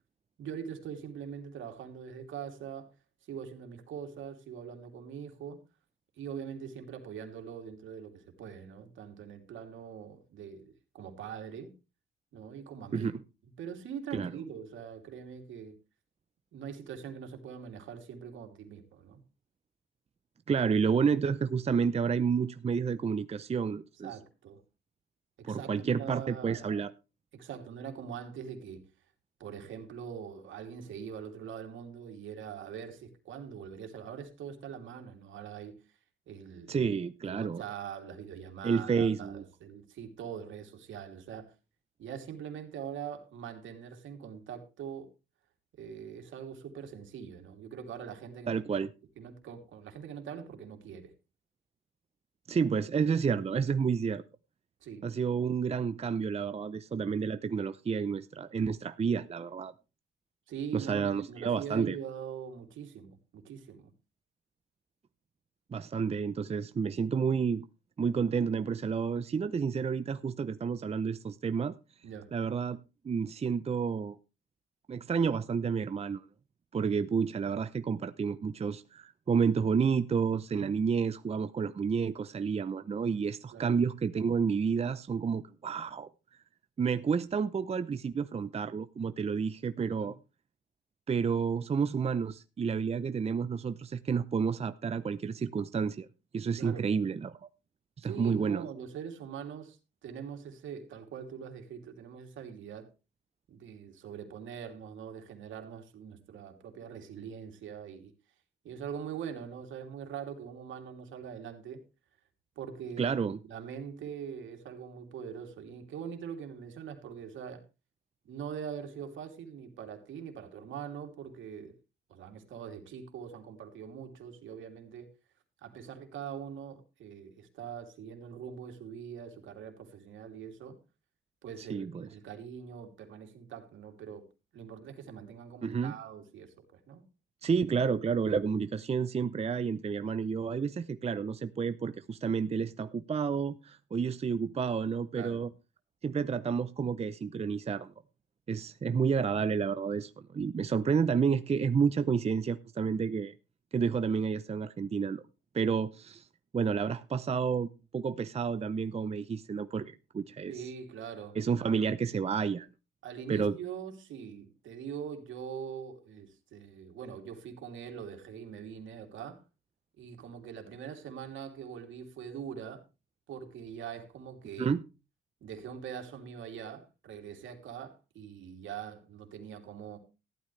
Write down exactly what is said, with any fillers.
Yo ahorita estoy simplemente trabajando desde casa, sigo haciendo mis cosas, sigo hablando con mi hijo y obviamente siempre apoyándolo dentro de lo que se puede, ¿no? Tanto en el plano de como padre, ¿no? Y como amigo. Ujú. Pero sí, Claro. tranquilo, o sea, créeme que no hay situación que no se pueda manejar siempre con optimismo, ¿no? Claro, y lo bueno entonces es que justamente ahora hay muchos medios de comunicación, entonces Exacto. por Exacto, no cualquier parte puedes era, hablar. exacto, no era como antes de que, por ejemplo, alguien se iba al otro lado del mundo y era a ver si cuándo volverías a... Ahora es, todo está a la mano, ¿no? Ahora hay el, Sí, el claro. WhatsApp, las El Facebook. videollamadas, el, sí, todo, redes sociales, o sea, ya simplemente ahora mantenerse en contacto eh, es algo súper sencillo, ¿no? Yo creo que ahora la gente que no, Tal cual. que no- con, con la gente que no te habla es porque no quiere, Sí, pues eso es cierto, eso es muy cierto. Ha sí. sido un gran cambio, la verdad, eso también de la tecnología en nuestra, en nuestras vidas, la verdad. Sí, Nos no, la ha, nos ayuda tecnología ha bastante, ayudado muchísimo, muchísimo. bastante. Entonces me siento muy, muy contento también por ese lado. Siéndote sincero, ahorita justo que estamos hablando de estos temas, Ya. la verdad mm, siento, me extraño bastante a mi hermano, ¿no? Porque, pucha, la verdad es que compartimos muchos momentos bonitos, en la niñez jugamos con los muñecos, salíamos, ¿no? Y estos Claro, cambios que tengo en mi vida son como que, wow. Me cuesta un poco al principio afrontarlos, como te lo dije, ajá, pero pero somos humanos y la habilidad que tenemos nosotros es que nos podemos adaptar a cualquier circunstancia. Y eso es claro. increíble, la verdad. Eso es muy Sí, bueno. no, los seres humanos tenemos ese, tal cual tú lo has descrito, tenemos esa habilidad de sobreponernos, ¿no? De generarnos nuestra propia resiliencia y, y es algo muy bueno, ¿no? O sea, es muy raro que un humano no salga adelante porque Claro, la mente es algo muy poderoso. Y qué bonito lo que me mencionas, porque, o sea, no debe haber sido fácil ni para ti ni para tu hermano, porque, o sea, han estado desde chicos, han compartido muchos y obviamente, a pesar que cada uno eh, está siguiendo el rumbo de su vida, de su carrera profesional y eso, pues sí, el, pues. el cariño permanece intacto, ¿no? Pero lo importante es que se mantengan Ujú. comunicados y eso, pues, ¿no? Sí, claro, claro, la comunicación siempre hay entre mi hermano y yo. Hay veces que, claro, no se puede porque justamente él está ocupado o yo estoy ocupado, ¿no? Claro. Pero siempre tratamos como que de sincronizarlo. Es, es muy agradable, la verdad, eso, ¿no? Y me sorprende también es que es mucha coincidencia justamente que, que tu hijo también haya estado en Argentina, ¿no? Pero, bueno, la habrás pasado un poco pesado también, como me dijiste, ¿no? Porque, pucha, es, Sí, es claro. un familiar que se vaya, ¿no? Al Pero, inicio, sí, te digo, yo, este, bueno, yo fui con él, lo dejé y me vine acá. Y como que la primera semana que volví fue dura, porque ya es como que ujú, dejé un pedazo mío allá, regresé acá y ya no tenía cómo.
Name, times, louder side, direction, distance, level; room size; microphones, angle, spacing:
voice 1, 0.4-2.8 3.3-5.6 6.2-11.7 12.3-13.1 13.6-15.8 16.5-19.2 24.0-24.6 25.4-26.8 27.3-28.9 29.4-35.8 36.3-36.9 37.3-41.5 42.0-45.1 45.8-48.6 49.2-51.1 54.8-55.1 60.5-63.9 72.0-72.3 80.5-80.8 83.5-83.8 89.9-90.1 96.6-96.8 98.0-102.9 103.5-108.1 108.6-111.8 112.6-113.2 113.4-117.6 118.2-121.7 122.1-125.1 125.6-130.7 131.4-134.3 134.5-137.1 145.1-145.5 160.5-161.4 163.0-169.4 170.0-172.8 173.3-174.7 175.4-180.0, right 8 dB, 75° right, 3.0 m, -43 dB
voice 2, 20.5-24.1 25.5-26.9 36.7-37.6 38.6-39.4 48.5-48.9 52.5-54.2 55.0-59.7 60.7-62.0 65.7-67.6 68.0-71.8 72.3-72.8 73.0-74.1 74.9-76.3 76.7-86.1 86.8-90.2 91.1-96.1 96.3-97.3 98.0-98.7 113.0-113.4 131.6-132.1 135.6-135.9 137.4-145.5 146.0-147.9 148.5-153.3 153.7-155.2 155.5-156.2 156.5-160.6 161.4-162.7 163.3-163.6 174.6-174.8, right 6 dB, 30° right, 0.7 m, -30 dB
15.0 x 12.0 x 3.3 m
cardioid pair, 90°, 20 cm